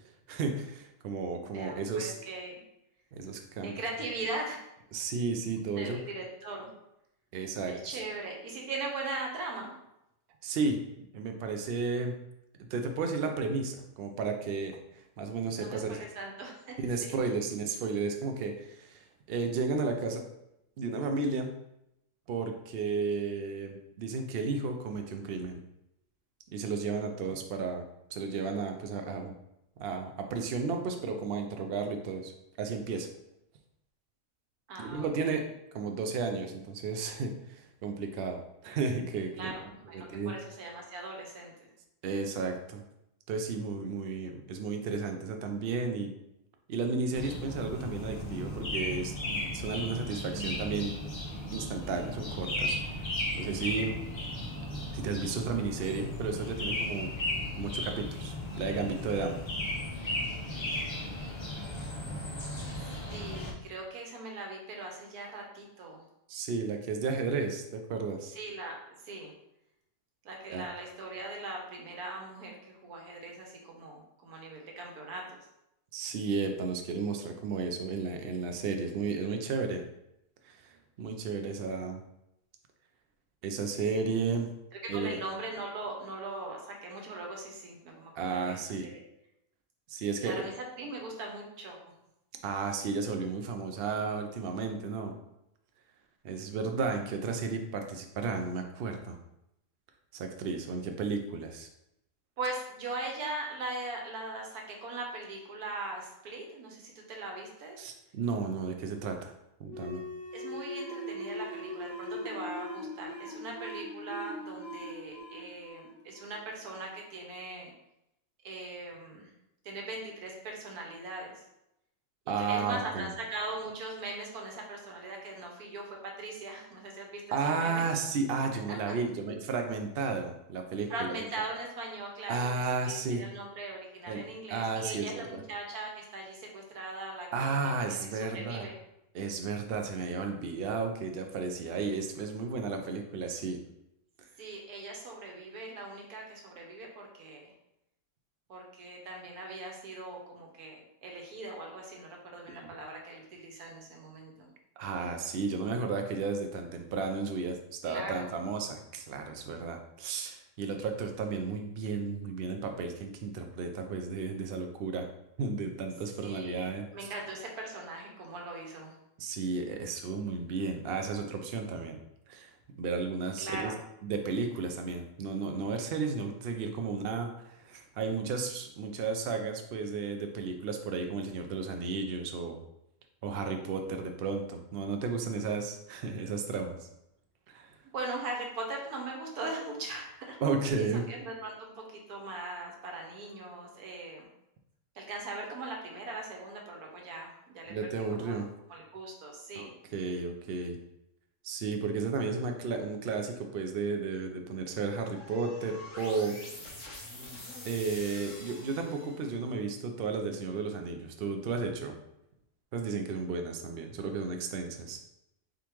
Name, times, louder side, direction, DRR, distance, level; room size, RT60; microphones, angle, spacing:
voice 1, 0.3-2.2 3.1-3.8 4.9-6.0 7.3-8.0 10.4-10.8 11.1-12.1 12.7-14.8 15.2-16.0 16.8-20.2 20.8-21.6 22.3-25.6 26.5-29.3 29.8-32.3 32.6-33.1 34.8-35.5 35.7-39.5 39.9-40.3 42.0-42.8 43.3-46.1 46.7-51.0 51.5-52.8 53.3-53.9 54.9-57.1 57.6-59.4 66.3-68.3 70.5-70.7 75.9-79.8 80.4-80.7 81.0-82.0 83.4-84.5 84.9-85.2 88.2-88.9 89.9-90.4 92.4-95.1 96.2-99.2 100.1-101.7 107.8-109.3 109.6-110.0 122.3-123.1 127.3-131.2 132.3-133.2 134.1-134.2 134.5-135.4 137.3-138.7 139.1-143.6 152.5-152.7 154.8-165.1 165.4-166.9 169.2-172.0 172.3-173.7 174.0-182.6 183.2-186.9 187.5-187.7 190.4-191.0 197.7-198.5 199.6-199.7 199.9-200.8 201.4-206.4 207.6-211.9 212.7-215.0, right 4 dB, 65° right, 4 dB, 0.5 m, -33 dB
voice 2, 1.4-2.6 3.6-4.7 5.7-6.7 7.7-9.7 15.5-16.7 17.0-17.1 34.7-35.4 39.3-41.7 62.8-66.0 68.3-68.8 69.0-69.3 70.2-75.4 83.7-84.0 84.8-88.1 88.5-88.9 90.2-91.8 102.4-107.8 110.3-117.7 118.4-119.3 119.6-121.4 122.4-127.8 128.8-128.9 130.9-138.8 144.4-147.5 148.5-154.5 157.8-158.3 166.2-169.0 173.4-173.8 187.9-190.4 190.8-194.3 194.9-197.7 198.2-198.4 198.7-199.7, right 2 dB, 90° right, 1 dB, 1.4 m, -40 dB
sound 1, 47.1-63.5, left 1 dB, 35° left, 0.4 m, -36 dB
sound 2, 109.7-116.9, equal, ahead, 1.3 m, -40 dB
sound 3, 205.1-209.4, left 1 dB, 60° left, 1.5 m, -46 dB
3.8 x 3.5 x 3.0 m, 0.83 s
omnidirectional pair, 1.6 m